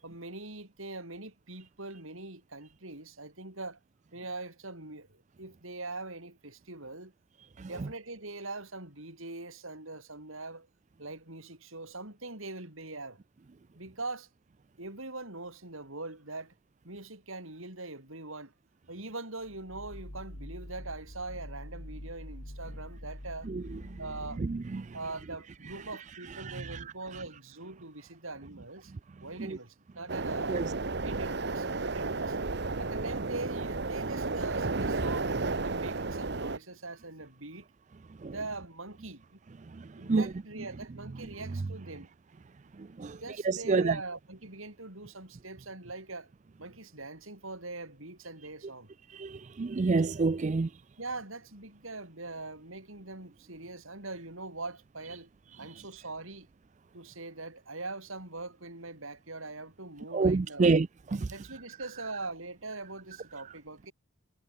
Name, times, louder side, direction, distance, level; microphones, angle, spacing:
voice 1, 0.0-3.8 4.1-7.1 7.6-10.7 11.0-13.2 13.8-14.3 14.8-16.5 16.8-18.5 18.9-23.5 24.0-24.4 24.9-28.9 29.2-30.6 31.0-32.4 32.8-35.3 35.6-37.7 38.3-39.4 40.0-42.1 43.1-46.3 46.6-48.9 51.0-55.3 55.6-56.5 56.9-60.7 61.3-63.9, right 2 dB, 70° right, 6.6 m, -42 dB
voice 2, 7.6-7.9 23.5-23.6 24.4-24.9 26.4-26.8 29.5-29.6 30.5-30.6 38.2-38.3 39.8-40.3 42.8-43.2 43.4-44.0 49.1-50.7 60.1-61.3, right 3 dB, 35° right, 0.4 m, -28 dB
sound 1, 19.4-24.9, equal, 90° left, 5.0 m, -45 dB
sound 2, 30.1-36.6, right 3 dB, 50° right, 1.1 m, -32 dB
head